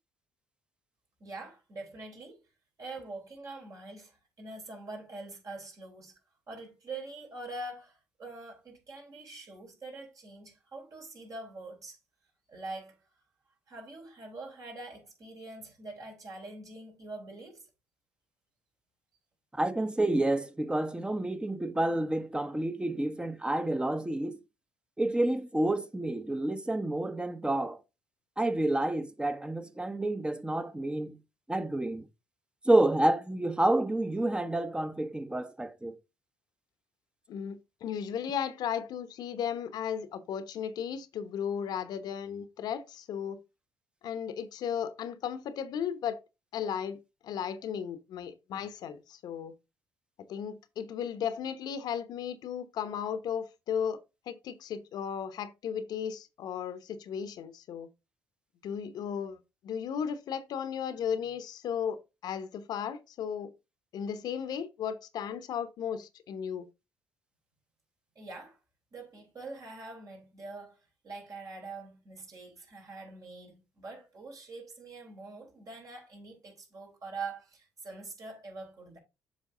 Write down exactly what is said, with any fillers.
Yeah, definitely. Uh, walking a miles in a someone else a slows or literally or a uh, it can be shows that a change how to see the words. Like, have you ever had a experience that are challenging your beliefs? I can say yes because you know meeting people with completely different ideologies, it really forced me to listen more than talk. I realized that understanding does not mean agreeing. So, have you, how do you handle conflicting perspective? Mm, Usually, I try to see them as opportunities to grow rather than threats. So, and it's uh, uncomfortable but enlight- enlightening my, myself. So, I think it will definitely help me to come out of the hectic sit- or activities or situations. So, do you do you reflect on your journeys so as the far? So, in the same way, what stands out most in you? Yeah, the people I have met there, like I had a mistakes I had made, but both shapes me a more than a, any textbook or a semester ever could.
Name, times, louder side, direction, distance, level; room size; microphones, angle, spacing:
voice 1, 1.2-2.4 2.8-6.2 6.5-12.0 12.5-13.0 13.7-17.7 68.2-68.6 68.9-79.0, right 3 dB, 50° right, 3.7 m, -44 dB
voice 2, 19.5-24.4 25.0-27.8 28.4-31.2 31.5-32.0 32.6-36.0, right 1 dB, 15° right, 1.1 m, -29 dB
voice 3, 37.3-43.4 44.0-46.2 46.5-47.0 47.2-49.5 50.3-54.0 54.3-57.9 58.6-63.5 63.9-66.6, left 8 dB, 65° left, 1.0 m, -35 dB
7.4 x 5.0 x 3.8 m
hypercardioid pair, 55°, 7 cm